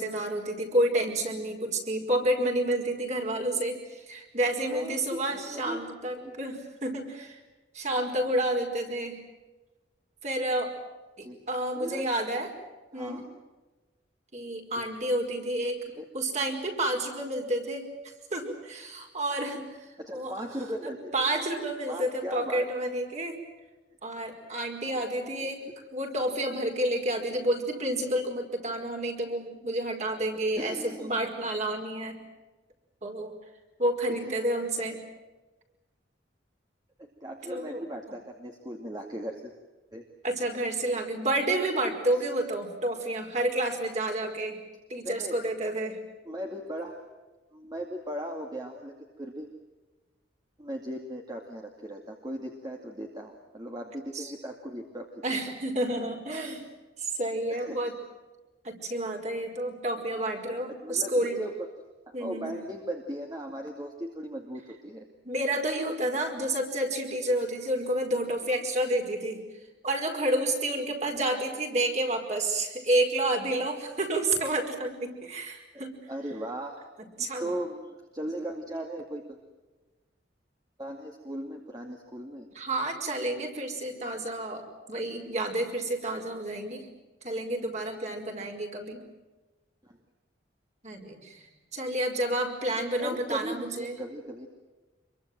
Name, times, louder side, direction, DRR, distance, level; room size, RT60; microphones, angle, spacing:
voice 1, 0.0-7.4 7.7-9.2 10.2-10.7 11.2-12.5 12.9-13.2 14.3-15.8 16.1-17.9 18.3-20.3 21.1-23.4 24.0-25.6 25.9-32.2 33.0-33.3 33.8-35.0 37.5-37.8 40.2-44.6 44.9-46.0 54.1-54.3 55.2-56.6 57.0-57.9 58.6-61.4 62.1-62.5 65.2-69.4 69.8-75.9 77.2-77.5 82.5-86.9 87.2-89.0 90.8-91.5 91.7-94.0, right 1 dB, 40° right, 3 dB, 5.0 m, -30 dB
voice 2, 4.6-6.4 11.2-11.4 11.7-12.1 12.9-13.3 14.7-14.9 15.9-16.0 20.0-21.3 21.9-22.7 25.6-25.7 30.6-31.1 34.1-34.5 37.0-39.5 39.9-40.1 42.1-42.2 45.0-45.4 46.3-47.0 47.5-49.5 50.6-55.2 56.3-56.5 57.5-57.8 60.2-60.3 60.7-61.7 62.1-65.1 75.7-75.8 76.1-76.8 77.2-79.4 80.8-82.5 89.8-90.0 93.0-94.5, right 1 dB, 20° right, 1 dB, 2.3 m, -38 dB
27.0 x 23.5 x 7.7 m, 1.2 s
head